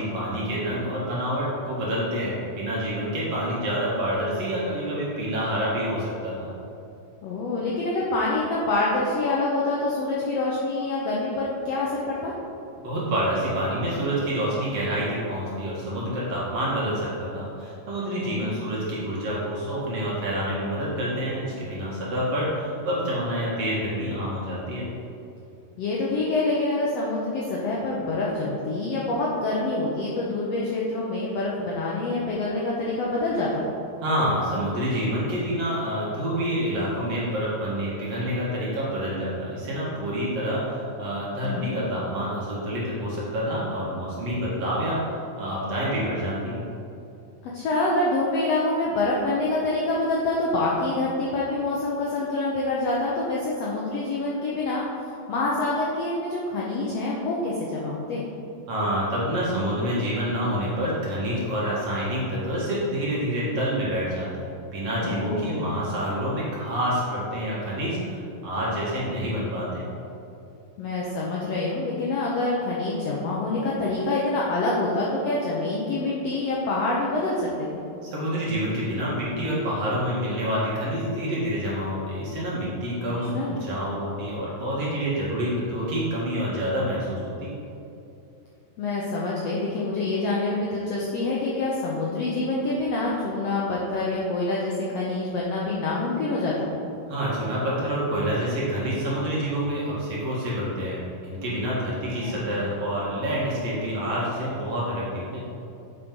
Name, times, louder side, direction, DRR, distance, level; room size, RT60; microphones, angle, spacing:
voice 1, 0.0-6.5 12.8-24.9 34.0-46.6 58.7-69.9 78.0-87.5 97.1-105.1 105.3-105.4, equal, 50° right, -7 dB, 2.6 m, -27 dB
voice 2, 7.2-12.3 18.1-18.7 25.8-33.7 41.4-41.8 47.5-54.8 55.3-58.2 65.0-65.7 70.8-77.9 83.3-83.6 88.8-96.7 102.2-102.4, left 2 dB, 70° left, -5 dB, 1.5 m, -26 dB
7.3 x 6.2 x 5.3 m, 2.7 s
omnidirectional pair, 3.9 m